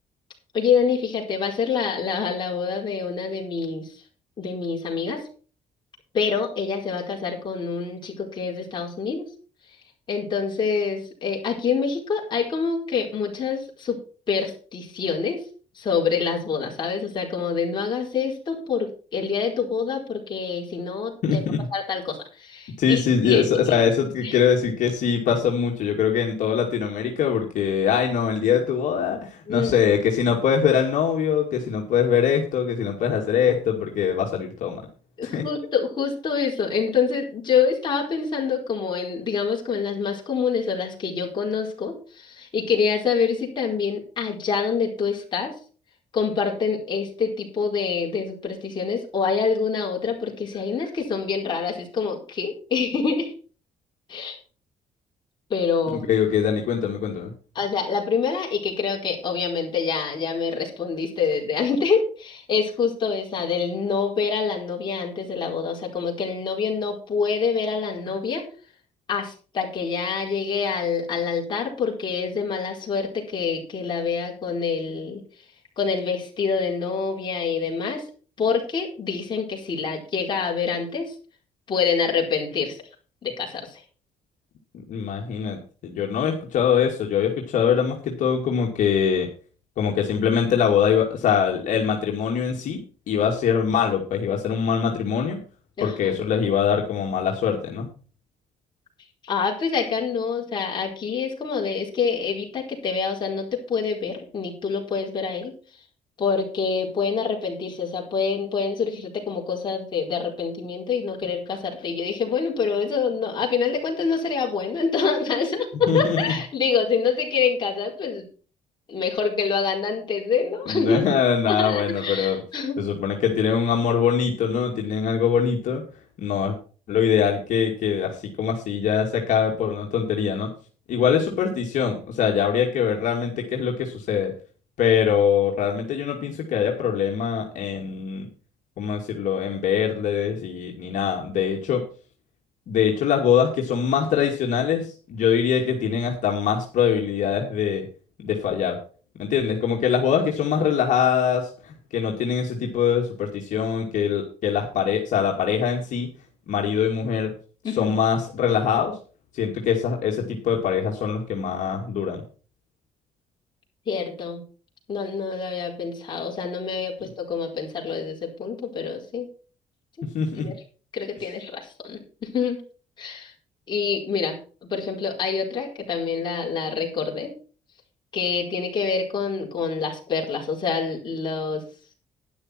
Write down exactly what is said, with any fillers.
Oye, Dani, fíjate, va a ser la, la, la boda de una de mis, de mis amigas, pero ella se va a casar con un chico que es de Estados Unidos. Entonces, eh, aquí en México hay como que muchas supersticiones sobre las bodas, ¿sabes? O sea, como de no hagas esto por el día de tu boda porque si no te va a pasar tal cosa. Sí, Y, sí, eso- o sea, y- eso te quiero decir que sí pasa mucho. Yo creo que en toda Latinoamérica, porque, ay, no, el día de tu boda, no sé, que si no puedes ver al novio, que si no puedes ver esto, que si no puedes hacer esto, porque va a salir todo mal. Justo, justo eso. Entonces, yo estaba pensando como en, digamos, como en las más comunes o las que yo conozco y quería saber si también allá donde tú estás comparten este tipo de, de supersticiones o hay alguna otra, porque si hay unas que son bien raras, es como, ¿qué? Ok, Pero, ok, Dani, cuéntame, cuéntame. o sea, la primera, y que creo que obviamente ya, ya me respondiste desde antes, es justo esa del no ver a la novia antes de la boda. O sea, como que el novio no puede ver a la novia hasta que ya llegue al, al altar porque es de mala suerte que, que la vea con el, con el vestido de novia y demás, porque dicen que si la llega a ver antes, pueden arrepentirse de casarse. Imagínate, yo no había escuchado eso, yo había escuchado era más que todo como que, como que simplemente la boda iba, o sea, el matrimonio en sí iba a ser malo, pues iba a ser un mal matrimonio, porque eso les iba a dar como mala suerte, ¿no? Ah, pues acá no, o sea, aquí es como de, es que evita que te vea, o sea, no te puede ver, ni tú lo puedes ver a él, porque pueden arrepentirse, o sea, pueden, pueden surgirte como cosas de, de arrepentimiento y no querer casarte. Y yo dije, bueno, pero eso no, a final de cuentas no sería bueno en todo caso. Digo, si no se quieren casar, pues mejor que lo hagan antes de, ¿no? Nada, bueno, pero se supone que tienen un amor bonito, ¿no? Tienen algo bonito. No es lo ideal que, que así como así ya se acabe por una tontería, ¿no? Igual es superstición, o sea, ya habría que ver realmente qué es lo que sucede. Pero realmente yo no pienso que haya problema en, ¿cómo decirlo?, en verles y ni nada. De hecho, de hecho, las bodas que son más tradicionales, yo diría que tienen hasta más probabilidades de, de fallar. ¿Me entiendes? Como que las bodas que son más relajadas, que no tienen ese tipo de superstición, que, el- que las pare- o sea, la pareja en sí, marido y mujer, son Ujú. más relajados. Siento que esa- ese tipo de parejas son los que más duran. Cierto. No, no lo había pensado, o sea, no me había puesto como a pensarlo desde ese punto, pero sí, sí, tienes- creo que tienes razón. Y mira, por ejemplo, hay otra que también la, la recordé, que tiene que ver con, con las perlas, o sea, los,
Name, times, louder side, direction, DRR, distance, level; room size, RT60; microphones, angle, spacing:
voice 1, 0.5-3.9 4.4-5.2 6.1-9.3 10.1-14.0 14.3-15.4 15.7-21.4 21.7-23.4 24.2-24.3 29.5-29.7 35.2-45.5 46.1-53.3 54.1-54.4 55.5-56.0 57.5-68.4 69.1-75.2 75.8-78.0 78.4-81.1 81.7-82.8 83.2-83.8 95.8-96.2 99.2-105.5 106.2-118.3 118.9-121.0 121.5-122.8 157.6-157.9 163.9-164.4 164.9-169.3 170.0-170.1 170.4-170.5 170.9-172.6 173.0-173.3 173.7-174.4 174.7-177.3 178.1-181.6, left 5 dB, 35° left, -1 dB, 4.6 m, -26 dB
voice 2, 21.2-21.7 22.8-34.8 35.2-35.5 55.9-57.3 84.7-89.3 89.8-92.8 93.1-95.4 95.8-97.9 115.9-116.2 120.7-122.4 122.8-125.8 126.2-126.6 126.9-130.5 130.9-134.3 134.8-138.3 138.8-141.8 142.7-147.9 148.2-148.8 149.2-156.1 156.5-157.3 157.6-159.0 159.3-162.2 170.0-170.5, left 7 dB, 65° left, -1 dB, 2.3 m, -23 dB
12.0 x 10.0 x 4.5 m, 0.38 s
cardioid pair, 165°, 14 cm